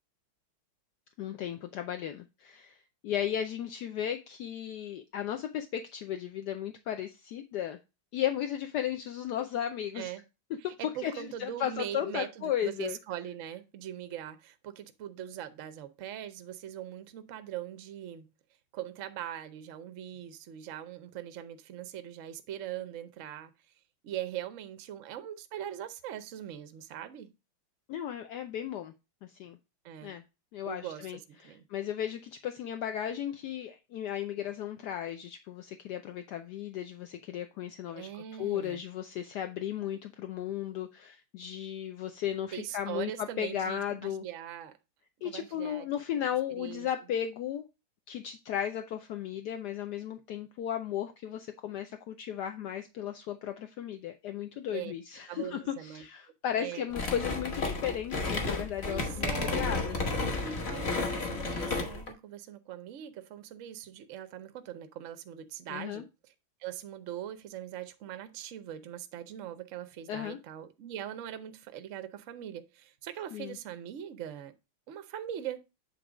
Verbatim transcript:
Um tempo trabalhando. E aí a gente vê que a nossa perspectiva de vida é muito parecida e é muito diferente dos nossos amigos, É. É porque por a gente conta já do passa mei tanta método que você coisa. escolhe, né, de migrar. Porque, tipo, dos a das au pairs, vocês vão muito no padrão de com trabalho, já um visto, já um um planejamento financeiro já esperando entrar, e é realmente um é um dos melhores acessos mesmo, sabe. Não, é é bem bom, assim, É, é, eu eu acho gosto também. assim também. Mas eu vejo que, tipo assim, a bagagem que imi a imigração traz, de tipo, você querer aproveitar a vida, de você querer conhecer novas culturas, É. de você se abrir muito para o mundo, de você não Ter ficar muito histórias também de apegado compartilhar e, tipo, no compartilhar, no tipo, final o experiência. desapego que te traz a tua família, mas ao mesmo tempo o amor que você começa a cultivar mais pela sua própria família. É muito É, doido isso. valoriza mais. Parece que é É. mu coisas muito diferentes, mas na verdade elas são Pois muito é. ligadas. Conversando com uma amiga, falando sobre isso, de ela estava me contando, né, como ela se mudou de cidade, Aham. ela se mudou e fez amizade com uma nativa de uma cidade nova que ela fez lá e Aham. tal, e ela não era muito fa ligada com a família. Só que ela fez Hum. dessa amiga uma família.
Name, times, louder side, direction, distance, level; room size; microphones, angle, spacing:
voice 1, 1.2-2.8 3.0-7.8 8.1-10.1 10.6-13.0 27.9-28.9 29.2-29.6 30.0-30.2 30.5-38.1 38.4-44.2 45.2-47.7 48.1-60.0 65.7-66.0 70.1-70.4 73.3-73.6, left 10 dB, 75° left, 1.0 m, -35 dB
voice 2, 10.8-18.3 18.7-23.5 24.0-27.3 29.8-30.1 30.6-31.6 37.9-38.8 42.5-44.7 45.2-45.9 46.1-46.9 54.7-54.9 55.3-56.0 56.6-56.9 58.8-66.1 66.6-74.5 74.9-75.6, right 11 dB, 65° right, 0.8 m, -41 dB
sound 1, 56.9-62.1, left 3 dB, 35° left, 1.1 m, -32 dB
8.6 x 3.4 x 4.9 m
omnidirectional pair, 2.3 m